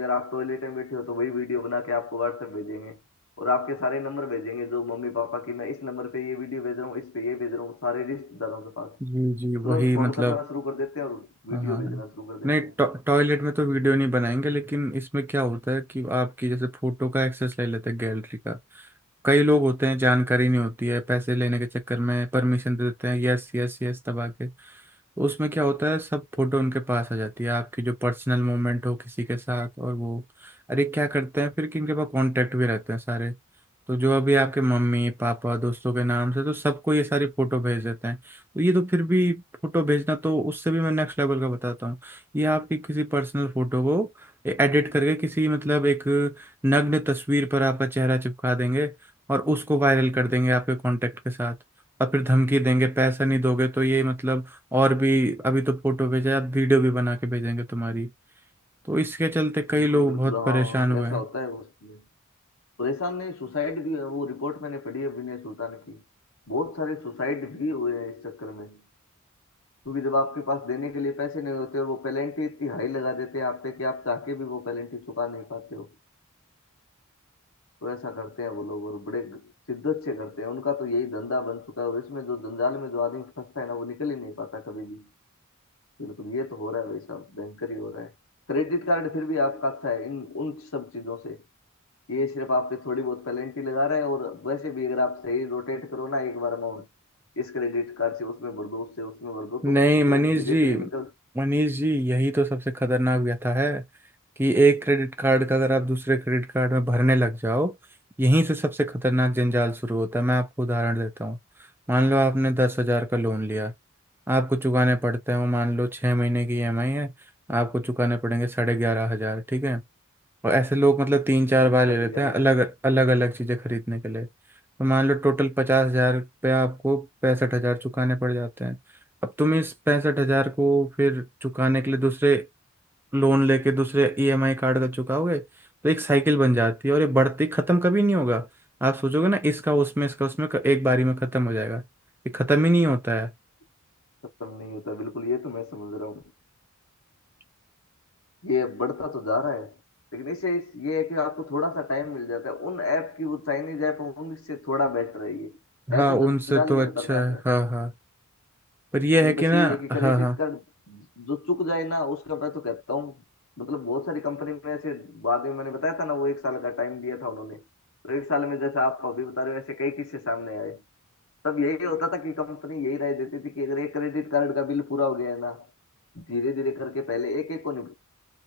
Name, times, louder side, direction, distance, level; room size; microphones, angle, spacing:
voice 1, 0.0-3.0 3.4-9.0 9.6-12.7 59.7-62.1 62.8-66.0 66.5-68.9 69.8-75.9 77.8-85.1 86.0-88.1 88.5-91.4 92.1-96.9 97.4-101.1 121.6-122.4 144.4-146.2 148.4-149.7 150.1-155.6 155.9-157.4 159.1-163.2 163.6-167.6 168.0-170.8 171.4-175.7 176.1-177.9, left 3 dB, 80° left, 1.4 m, -29 dB
voice 2, 9.0-10.4 11.5-11.9 12.4-18.6 19.2-24.5 25.2-30.2 30.7-33.3 33.9-38.2 38.5-44.1 44.4-46.3 46.6-48.9 49.3-51.5 52.0-54.4 54.7-58.1 58.9-61.2 99.6-100.8 101.4-103.8 104.4-107.7 108.2-111.4 111.9-113.7 114.3-117.1 117.5-119.8 120.4-124.3 124.8-128.8 129.2-132.4 133.1-135.4 135.8-138.5 138.8-141.8 142.3-143.3 155.9-157.9 158.9-159.8 160.0-160.3, right 1 dB, 10° right, 0.6 m, -23 dB
3.2 x 3.0 x 2.6 m
head